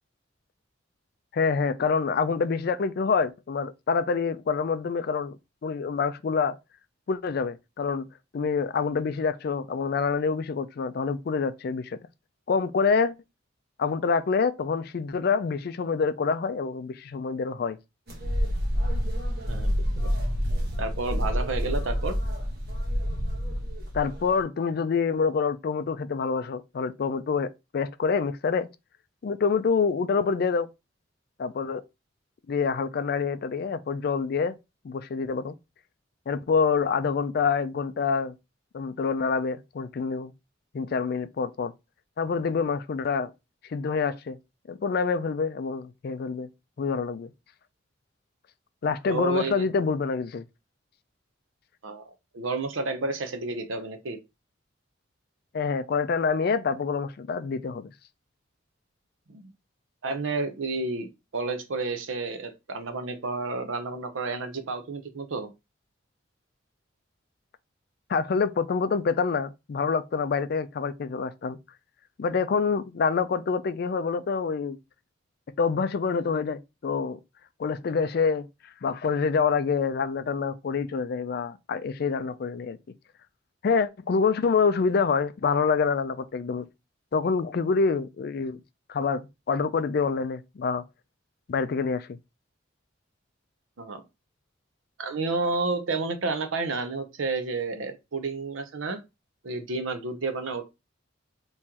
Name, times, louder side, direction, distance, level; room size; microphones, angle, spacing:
voice 1, 1.3-6.6 7.1-8.1 8.3-12.0 12.5-13.1 13.8-17.8 23.9-28.7 29.2-30.7 31.4-31.8 32.5-34.6 34.8-35.6 36.3-38.3 38.7-40.3 40.7-41.7 42.2-43.3 43.7-44.4 44.7-46.5 46.8-47.3 48.8-50.4 55.5-57.9 68.1-71.6 72.2-74.8 75.6-77.2 77.6-78.5 78.8-82.8 83.6-86.6 87.1-88.6 88.9-90.8 91.5-92.2, left 5 dB, 50° left, 0.3 m, -26 dB
sound 1, 18.1-24.4, equal, 50° right, 1.2 m, -28 dB
voice 2, 19.5-20.1 20.8-22.2 49.1-49.7 51.8-52.0 52.3-54.2 59.3-59.4 60.0-65.5 93.8-94.0 95.0-99.0 99.4-100.6, right 3 dB, 90° right, 0.7 m, -31 dB
3.7 x 3.0 x 2.9 m
head